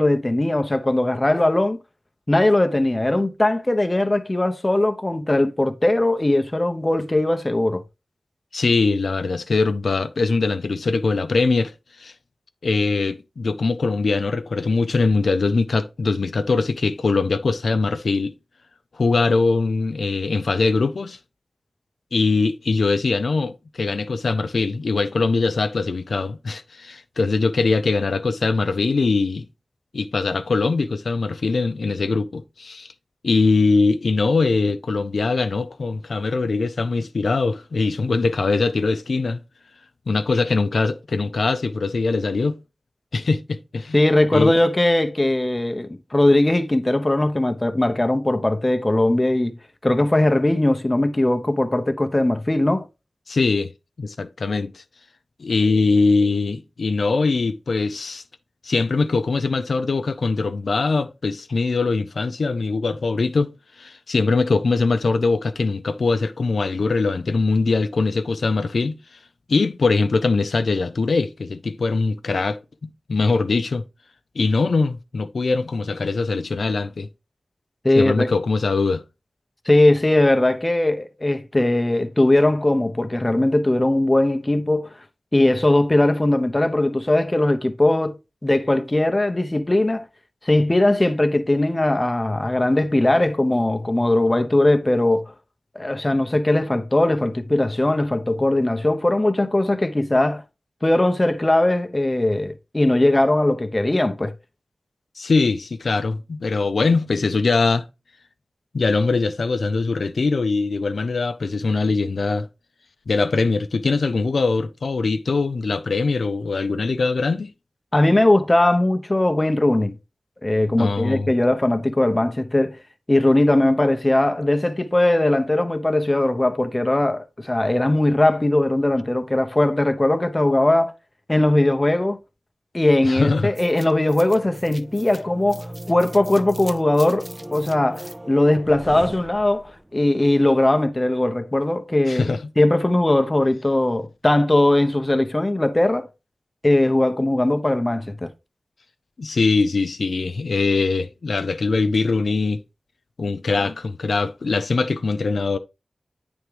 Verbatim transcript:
lo detenía. O sea, cuando agarraba el balón, nadie lo detenía. Era un tanque de guerra que iba solo contra el portero y eso era un gol que iba seguro. Sí, la verdad es que Drogba es un delantero histórico de la Premier. Eh, yo como colombiano recuerdo mucho en el Mundial dos mil ca- dos mil catorce que Colombia-Costa de Marfil jugaron eh, en fase de grupos y, y yo decía, no, que gane Costa de Marfil. Igual Colombia ya estaba clasificado. Entonces yo quería que ganara Costa de Marfil y, y pasara a Colombia y Costa de Marfil en, en ese grupo. Y, y no, eh, Colombia ganó con James Rodríguez, está muy inspirado. E hizo un gol de cabeza, tiro de esquina. Una cosa que nunca, que nunca hace, pero ese día le salió. Sí, recuerdo Y yo que, que Rodríguez y Quintero fueron los que mata- marcaron por parte de Colombia y creo que fue Gervinho, si no me equivoco, por parte de Costa de Marfil, ¿no? sí, exactamente. Y, y no, y pues siempre me quedó como ese mal sabor de boca con Drogba, pues mi ídolo de infancia, mi jugador favorito. Siempre me quedó como ese mal sabor de boca que nunca pudo hacer como algo relevante en un mundial con ese Costa de Marfil. Y por ejemplo también está Yaya Touré, que ese tipo era un crack, mejor dicho. Y no, no, no pudieron como sacar esa selección adelante. Sí, Siempre me quedó como esa duda. sí, sí, de verdad que este, tuvieron como, porque realmente tuvieron un buen equipo y esos dos pilares fundamentales, porque tú sabes que los equipos de cualquier disciplina se inspiran siempre que tienen a, a- a grandes pilares como, como Drogba y Touré, pero, eh, o sea, no sé qué les faltó, les faltó inspiración, les faltó coordinación, fueron muchas cosas que quizás pudieron ser claves eh, y no llegaron a lo que querían, pues. Sí, sí, claro. Pero bueno, pues eso ya. Ya el hombre ya está gozando su retiro y de igual manera pues es una leyenda de la Premier. ¿Tú tienes algún jugador favorito de la Premier o de alguna liga grande? A mí me gustaba mucho Wayne Rooney, eh, como te dije que Oh, yo era fanático del Manchester y Rooney también me parecía de ese tipo de delanteros muy parecido a Drogba porque era, o sea, era muy rápido, era un delantero que era fuerte. Recuerdo que hasta jugaba en los videojuegos y en ese, eh, en los videojuegos se sentía como cuerpo a cuerpo con el jugador, o sea, lo desplazaba hacia un lado y, y lograba meter el gol. Recuerdo que siempre fue mi jugador favorito tanto en su selección en Inglaterra eh, jugando- como jugando para el Manchester. sí, sí, sí. Eh, la verdad que el Baby Rooney, un crack, un crack. Lástima que como entrenador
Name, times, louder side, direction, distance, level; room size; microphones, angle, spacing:
voice 1, 0.0-1.8 2.3-7.8 43.9-49.5 49.8-52.9 77.8-78.3 79.7-84.9 85.3-90.0 90.4-95.3 95.8-100.4 100.8-104.3 117.9-120.0 120.4-122.8 123.1-130.9 131.3-132.2 132.7-142.3 142.6-146.1 146.6-148.3, left 1 dB, 25° left, 0.6 m, -19 dB
voice 2, 8.5-12.1 12.6-18.3 18.9-21.2 22.1-29.5 29.9-32.9 33.2-39.4 40.1-42.6 43.1-44.0 44.3-44.6 53.3-53.7 54.0-54.8 55.4-58.2 58.6-63.5 63.8-69.0 69.5-73.8 74.4-77.1 78.0-79.0 105.2-107.8 108.7-112.5 113.1-117.5 120.8-121.3 133.0-133.5 142.1-142.4 149.2-152.6 153.2-155.6, left 3 dB, 90° left, 0.5 m, -22 dB
sound 1, 133.6-139.9, right 1 dB, 15° right, 0.4 m, -37 dB
9.0 x 3.5 x 3.2 m
wide cardioid pair, 90°, 0 cm